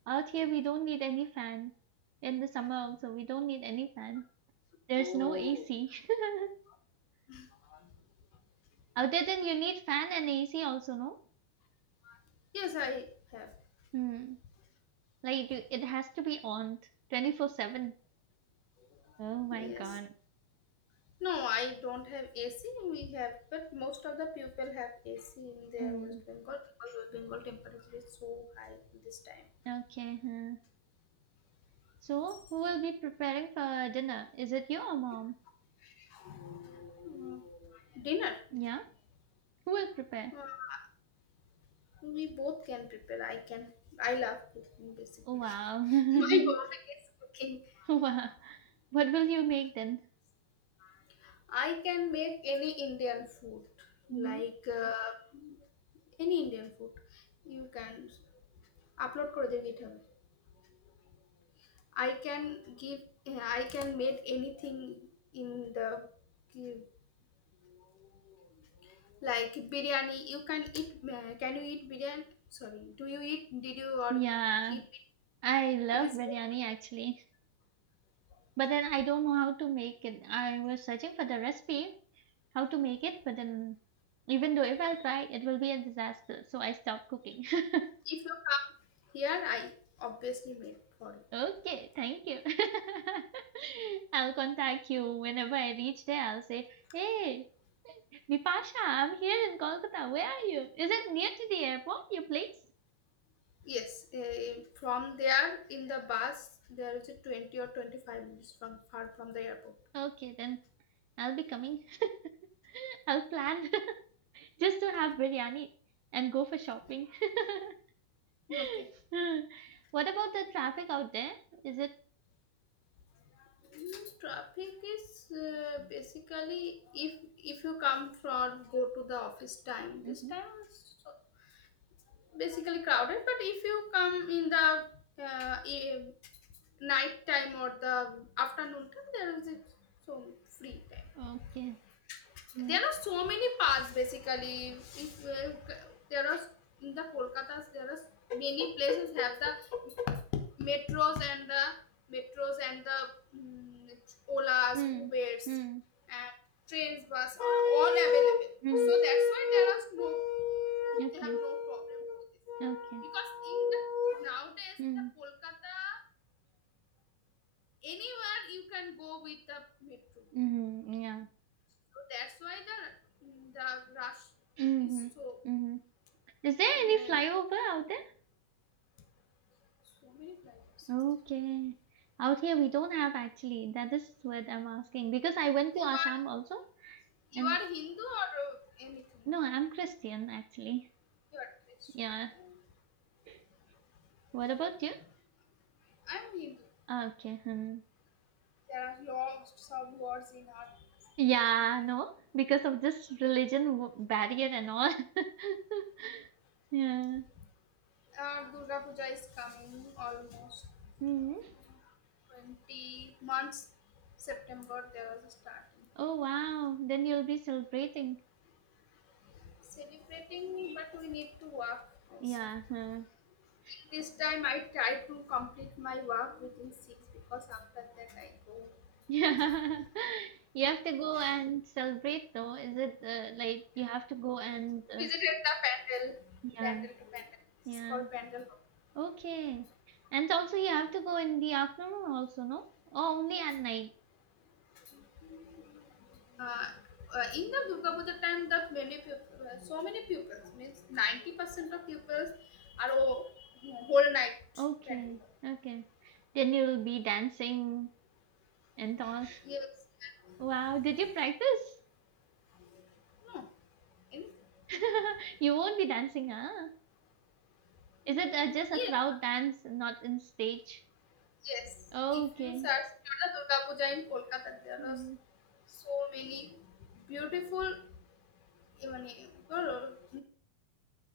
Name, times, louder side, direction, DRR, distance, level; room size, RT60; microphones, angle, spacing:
voice 1, 0.1-1.7 2.2-4.3 4.9-6.5 9.0-11.2 13.9-14.4 15.2-16.8 17.1-17.9 19.2-20.1 25.8-26.2 29.7-30.6 32.0-35.3 38.5-38.8 39.7-40.3 45.3-46.5 47.9-48.6 48.9-50.1 54.1-54.4 74.1-74.8 75.4-77.2 78.6-81.9 82.6-83.8 84.3-87.9 91.3-97.5 97.9-98.0 98.3-102.5 109.9-110.6 111.2-112.1 112.7-114.0 114.4-115.7 116.1-117.7 118.5-118.8 119.1-121.4 121.6-121.9 130.0-130.3 141.2-141.8 142.6-142.8 154.8-155.1 155.5-155.8 158.6-158.9 161.0-161.4 162.6-163.1 164.8-165.1 170.3-171.3 174.6-175.1 175.4-175.8 176.4-178.0 180.9-181.8 182.2-187.0 187.3-187.6 189.3-190.9 191.9-192.3 193.3-193.4 194.3-195.0 196.9-197.8 201.2-206.3 206.7-207.2 211.0-211.5 216.0-218.2 222.2-223.1 223.7-223.8 229.1-235.1 236.5-236.9 237.7-238.1 239.0-239.7 240.1-242.7 242.9-243.9 254.6-257.9 258.8-259.4 260.4-261.6 264.7-266.7 268.1-270.8 271.9-272.7 274.8-275.2, right 11 dB, 75° right, 9 dB, 1.8 m, -33 dB
voice 2, 5.0-5.7 7.3-7.5 12.1-12.2 12.5-13.1 13.3-13.5 19.5-20.0 21.2-28.8 29.3-29.4 36.1-37.6 38.0-38.4 40.3-40.8 42.0-43.7 44.0-45.1 45.5-45.6 46.1-46.7 47.3-47.6 51.5-53.6 54.1-55.1 55.4-55.6 56.2-56.9 57.5-58.1 59.0-60.0 62.0-63.0 63.3-65.1 65.3-66.1 66.5-66.8 69.2-72.2 72.6-74.8 75.9-76.1 88.1-88.6 89.1-89.7 90.0-90.7 91.0-91.2 103.7-106.4 106.7-109.6 118.5-118.9 123.7-125.0 125.3-126.0 126.3-127.1 127.4-130.6 132.3-134.8 135.2-136.1 136.8-139.6 140.1-140.3 140.6-141.0 142.1-142.2 142.6-145.8 146.1-146.4 146.8-148.0 148.3-151.7 152.1-153.1 153.3-154.0 154.3-155.5 156.1-156.3 156.7-164.7 165.2-166.0 167.8-170.0 172.1-172.9 173.2-174.1 175.2-175.4 176.8-176.9 180.1-180.5 185.8-186.1 187.3-189.0 191.3-191.5 196.1-196.5 198.7-199.4 199.7-200.7 208.1-210.6 212.3-213.6 214.3-215.2 215.5-215.6 219.8-221.8 222.3-222.4 223.9-227.0 227.3-228.7 229.2-229.5 231.2-231.3 235.0-236.1 236.6-237.2 237.9-238.4 244.9-245.9 246.4-246.8 247.1-252.3 252.8-254.3 254.9-255.0 259.4-259.7 260.0-260.1 263.3-263.5 264.1-264.3 268.1-268.9 271.4-271.6 272.1-275.0 275.9-276.6 277.0-277.8 278.8-280.2, left 7 dB, 75° left, 7 dB, 2.9 m, -35 dB
14.0 x 4.8 x 5.3 m, 0.43 s
omnidirectional pair, 3.9 m